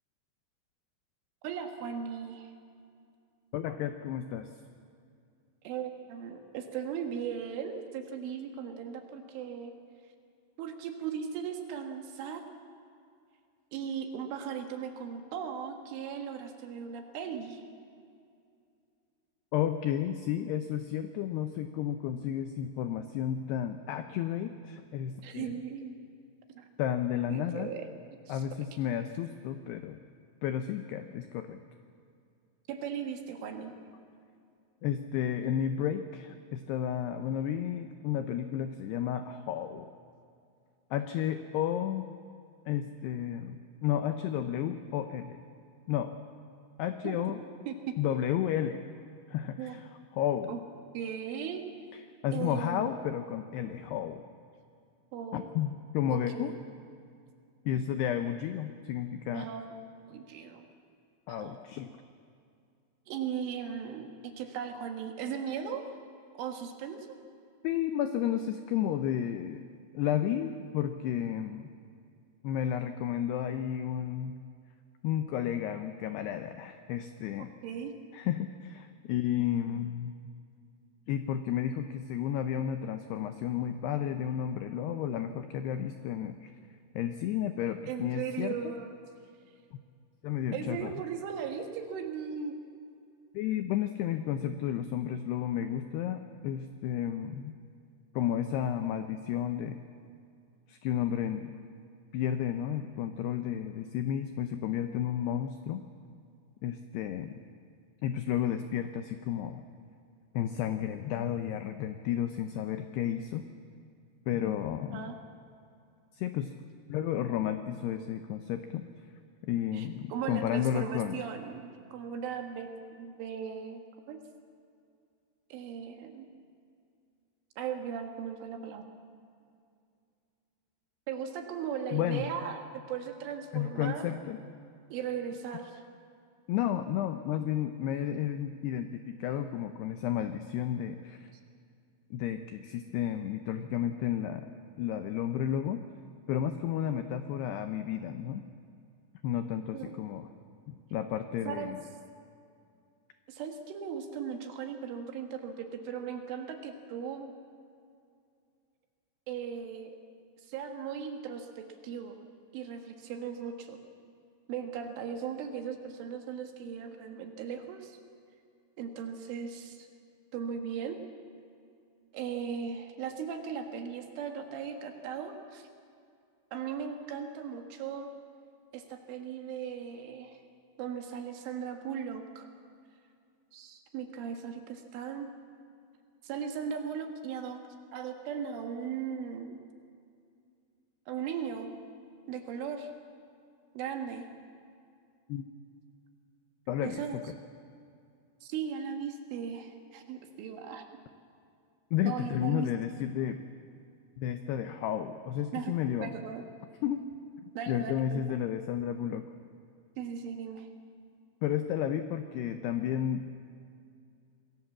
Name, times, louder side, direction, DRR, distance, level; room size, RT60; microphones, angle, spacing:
voice 1, 1.4-2.5 5.6-9.7 10.6-12.4 13.7-17.6 25.2-25.9 26.6-26.7 27.3-27.9 28.3-28.4 32.7-33.7 47.0-47.2 47.7-48.0 49.6-49.8 50.5-50.6 50.9-51.6 52.3-52.9 55.1-55.5 56.1-56.5 59.3-59.8 60.1-60.7 61.3-61.6 63.1-65.8 66.4-67.0 77.6-77.9 87.9-88.9 90.5-92.6 114.9-115.2 119.7-122.7 123.0-123.8 124.1-124.2 125.5-126.3 127.6-128.8 131.1-134.1 134.9-135.8 149.7-149.9 151.5-151.7 153.3-157.3 159.3-159.9 160.5-162.2 162.5-163.8 164.5-168.0 168.8-169.9 170.3-171.0 172.1-175.7 176.5-178.1 178.7-180.4 180.8-182.5 183.5-185.3 186.2-187.6 187.9-189.6 191.1-191.7 192.3-192.9 193.8-194.3 196.8-197.2 198.4-200.8 202.0-202.7 205.5-205.7 206.0-206.4 207.5-208.4 210.0-210.7, right 7 dB, 75° right, 5 dB, 4.1 m, -37 dB
voice 2, 3.5-4.5 19.5-25.5 26.8-27.7 28.3-30.0 30.4-31.6 34.8-39.9 40.9-42.1 42.7-45.4 45.9-46.2 46.8-47.4 48.0-48.8 49.3-49.9 50.1-50.6 52.2-54.3 55.3-56.5 57.7-59.5 61.3-61.9 67.6-69.7 69.9-71.7 72.4-74.4 75.0-77.5 78.1-80.2 81.1-86.5 86.9-88.6 89.7-89.8 90.2-90.9 93.3-97.5 98.2-99.8 100.7-101.5 102.1-105.8 106.6-107.3 108.0-109.6 110.3-113.4 114.3-115.1 116.1-116.5 116.9-118.8 119.4-121.2 131.9-132.3 133.5-134.4 136.5-141.3 142.1-144.5 144.8-145.8 146.3-148.4 149.2-150.3 150.7-151.8 195.3-195.4 196.7-197.2 201.9-203.4 204.2-206.1 206.8-207.1 207.7-209.3 211.4-213.3, left 10 dB, 90° left, 8 dB, 2.3 m, -32 dB
27.0 x 19.5 x 7.3 m, 2.4 s
omnidirectional pair, 5.9 m